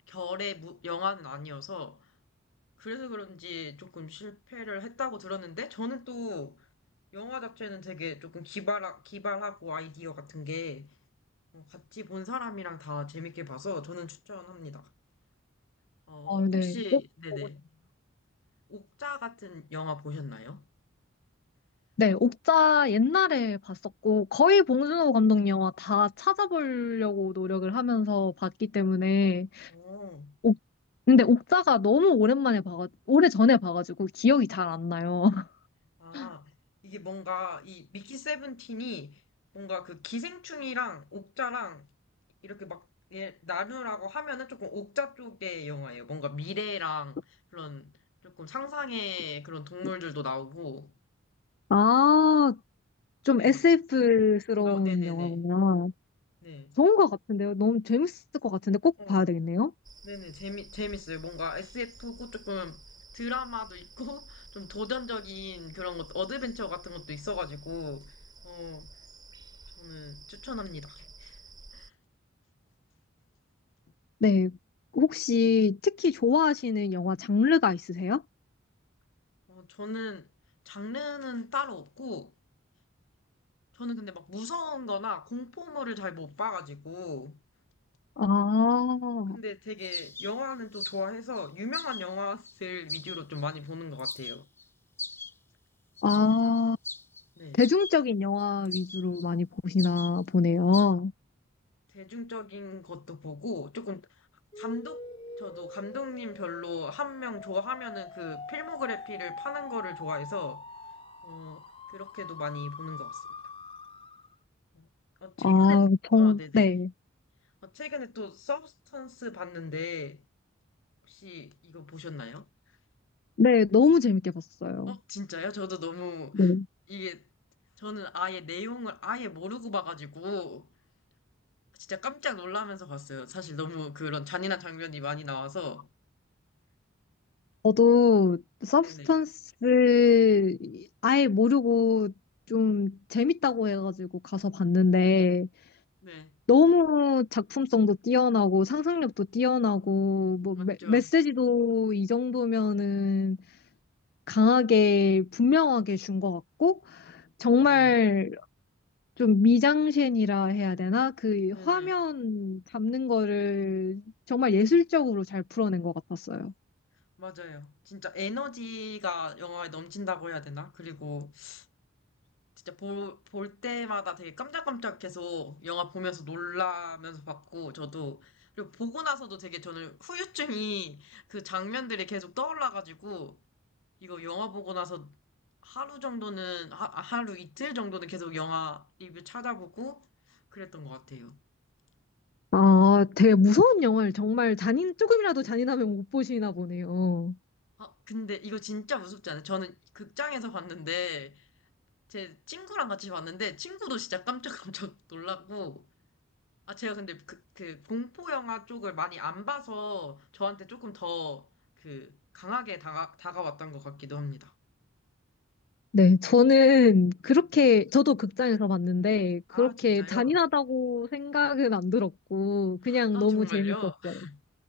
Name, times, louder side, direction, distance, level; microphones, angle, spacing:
voice 1, 0.1-2.0 2.8-6.6 7.1-10.9 11.5-14.9 16.1-17.6 18.7-20.6 29.7-30.4 36.0-36.5 36.8-39.2 39.5-41.9 42.4-42.9 43.1-47.2 47.5-47.9 48.2-50.9 53.4-53.6 54.6-55.4 56.4-56.8 59.0-59.2 60.0-62.8 63.1-68.1 68.4-68.9 69.8-71.3 71.7-71.9 79.5-80.3 80.7-82.3 83.8-87.4 89.3-94.5 96.1-96.4 97.4-97.6 101.9-104.1 104.6-105.0 105.4-110.6 111.2-111.6 111.9-113.2 114.7-114.9 115.2-115.8 116.2-116.7 117.6-120.2 121.1-122.5 124.9-126.5 126.9-127.2 127.8-130.7 131.8-135.9 138.8-139.1 146.0-146.3 150.6-151.0 157.5-157.9 161.5-161.9 167.2-171.6 172.7-178.3 178.6-183.4 184.0-185.1 185.6-190.1 190.5-191.4 197.8-201.4 202.1-205.9 206.7-211.5 211.8-214.5 219.5-220.3 222.8-224.4, left 5 dB, 85° left, 0.8 m, -36 dB
voice 2, 16.3-17.0 22.0-23.8 24.0-29.7 30.4-30.6 31.1-35.4 36.1-36.3 51.7-52.6 53.2-55.9 56.8-59.7 74.2-74.5 74.9-78.2 88.2-89.4 96.0-96.8 97.6-101.1 115.4-116.9 123.4-125.0 126.3-126.6 137.6-139.3 139.6-142.1 142.5-145.5 146.5-153.4 154.3-158.4 159.2-164.0 164.3-166.5 192.5-197.3 215.9-224.1, left 5 dB, 55° left, 0.4 m, -24 dB
sound 1, 59.8-71.9, right 3 dB, 20° right, 5.5 m, -51 dB
sound 2, 89.8-91.0 91.3-92.1 92.4-92.5 92.9-93.6 94.0-94.6 95.0-95.3 96.0-97.9 98.4-99.3 99.8-100.2 100.7-100.9, left 3 dB, 15° left, 2.1 m, -38 dB
sound 3, 104.5-114.4, left 3 dB, 30° left, 4.1 m, -44 dB
head